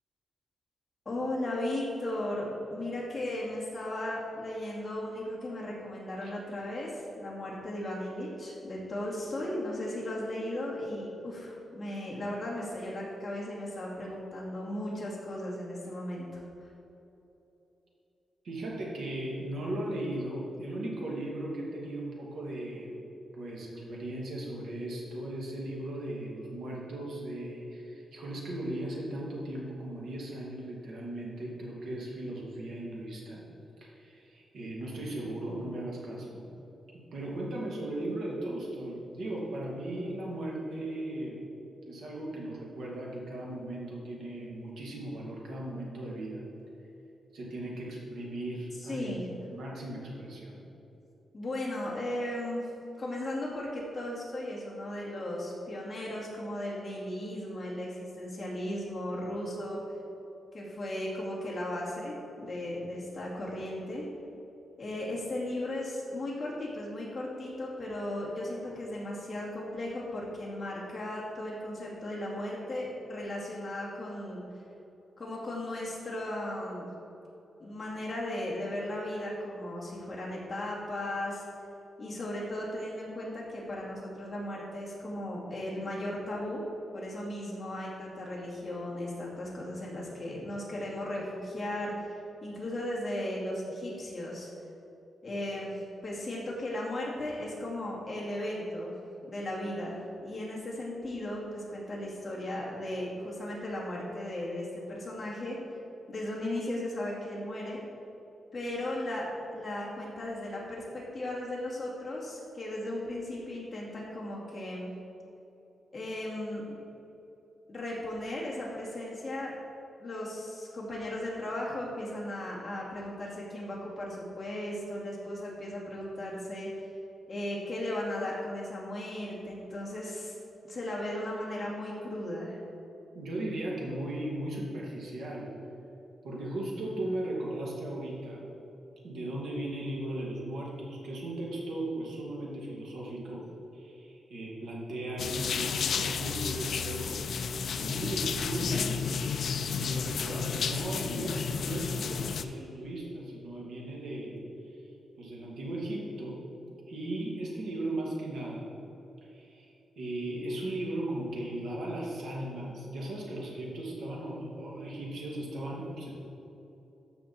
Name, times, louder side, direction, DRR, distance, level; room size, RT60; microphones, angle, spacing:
voice 1, 1.1-16.7 48.8-49.3 51.3-52.7 53.0-59.8 60.5-64.1 64.8-74.4 75.2-76.9 77.6-81.4 82.0-86.6 86.9-94.5 95.2-99.0 99.2-105.6 106.1-107.8 108.5-114.9 115.9-116.8 117.7-119.5 120.0-126.9 127.3-130.4 130.7-132.6, left 1 dB, 25° left, -5 dB, 2.4 m, -36 dB
voice 2, 18.4-23.0 23.3-33.4 33.8-36.4 36.9-41.4 41.9-46.4 47.3-50.6 133.1-135.5 136.2-138.5 139.0-143.4 143.7-147.2 147.7-149.2 149.7-154.4 155.2-156.5 156.9-158.7 159.3-166.1, right 1 dB, 80° right, -3 dB, 2.2 m, -37 dB
sound 1, 145.2-152.4, left 6 dB, 55° left, 0.4 m, -32 dB
14.0 x 5.7 x 4.3 m, 3.0 s
wide cardioid pair, 165°, 0 cm